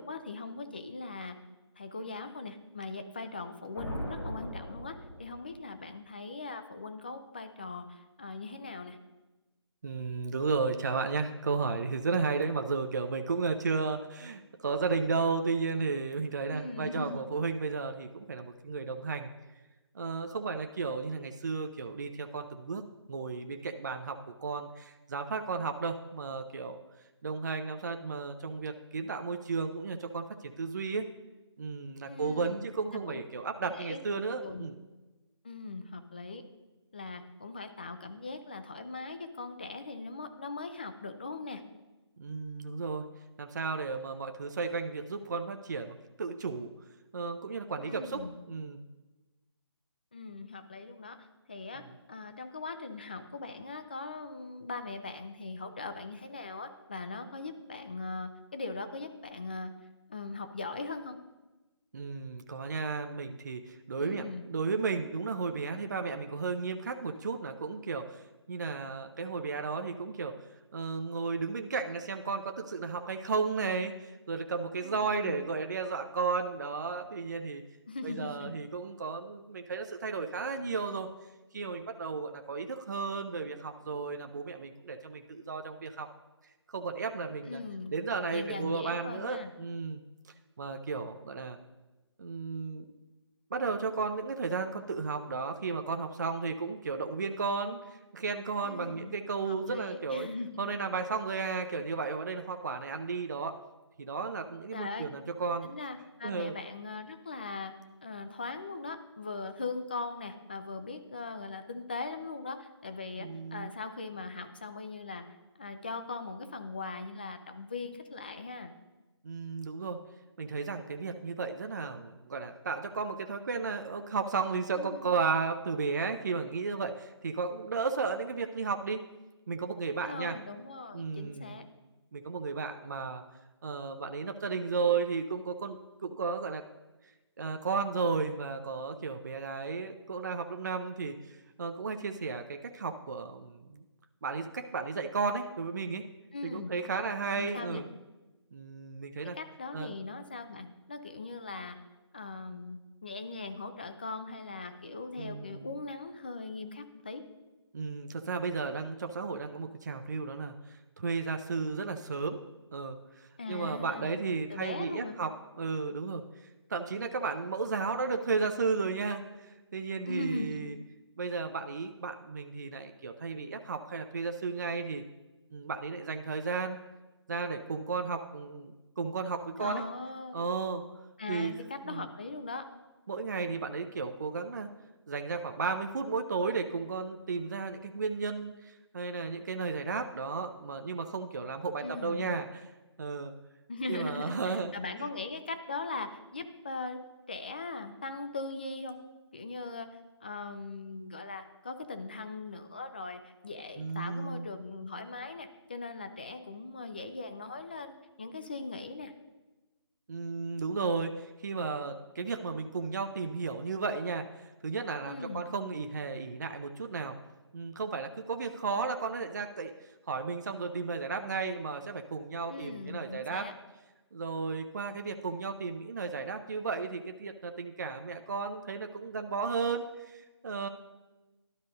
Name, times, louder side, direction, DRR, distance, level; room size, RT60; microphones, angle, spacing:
voice 1, 0.0-1.4 1.8-9.0 16.5-17.2 32.0-32.7 32.9-33.2 33.6-34.0 34.4-34.7 35.4-36.4 36.9-41.6 47.8-48.3 50.1-51.8 52.1-59.7 60.1-61.2 64.0-64.5 74.8-75.4 77.9-78.5 87.4-87.9 88.3-89.5 98.6-99.2 99.4-100.7 104.7-105.1 105.6-107.7 108.0-115.2 115.6-118.7 124.8-125.2 130.0-131.7 146.3-146.7 147.3-147.8 149.2-151.8 152.1-157.2 163.4-165.2 170.1-170.7 179.6-180.4 181.2-182.7 191.8-192.4 193.7-197.0 197.3-199.0 199.3-199.9 200.2-209.1 215.0-215.4 222.5-223.5, left 3 dB, 20° left, 9 dB, 0.3 m, -40 dB
sound 1, 3.7-5.7, equal, 80° left, 1.9 m, -39 dB
voice 2, 9.8-19.3 19.9-22.8 23.1-26.8 27.2-31.0 31.6-34.7 42.2-43.1 43.4-46.7 47.1-48.8 51.7-51.9 61.9-70.3 70.7-77.6 78.0-81.1 81.5-86.1 86.7-87.6 87.9-90.0 90.6-91.6 92.2-93.0 93.5-100.3 100.6-103.5 104.0-105.7 106.2-106.5 113.2-113.8 119.2-120.0 120.4-129.0 129.5-130.4 130.9-131.6 132.1-133.2 133.6-136.6 137.4-143.8 144.2-146.0 146.4-147.9 148.5-149.4 149.7-150.0 155.2-155.7 157.7-162.4 162.7-165.3 165.6-170.8 171.2-175.0 175.5-176.8 177.3-179.8 180.3-180.8 181.3-181.5 181.8-182.1 183.1-184.7 185.1-192.6 193.0-193.3 193.9-195.1 203.8-204.5 210.1-217.2 217.5-219.7 220.1-223.5 224.1-230.7, right 4 dB, 40° right, 6 dB, 0.5 m, -34 dB
12.0 x 5.1 x 2.7 m, 1.1 s
figure-of-eight pair, 155°, 14 cm